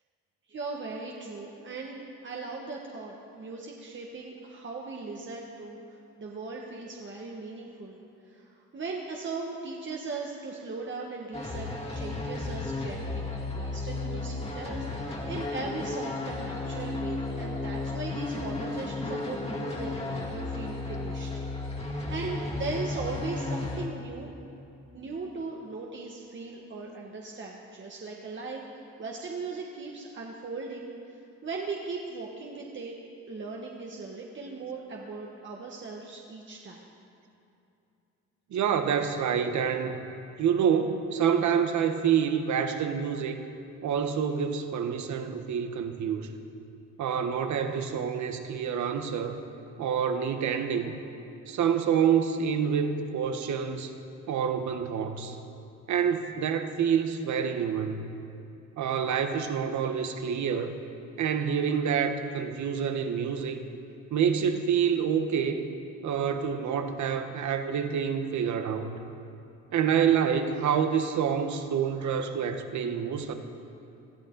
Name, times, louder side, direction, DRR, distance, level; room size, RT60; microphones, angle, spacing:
voice 1, 0.5-5.8 6.2-8.0 8.3-21.3 21.7-24.3 24.9-28.6 29.0-32.9 33.3-36.9, right 3 dB, 40° right, -1 dB, 1.5 m, -38 dB
sound 1, 11.3-23.9, left 3 dB, 20° left, 2.1 m, -34 dB
voice 2, 38.5-40.0 40.4-43.4 43.8-46.3 47.0-49.4 49.8-51.0 51.5-53.9 54.3-55.4 55.9-58.0 58.8-60.7 61.2-63.6 64.1-65.7 66.0-69.0 69.7-73.3, right 7 dB, 70° right, 7 dB, 1.2 m, -27 dB
20.0 x 14.5 x 3.9 m, 2.7 s
cardioid pair, 90°, 30 cm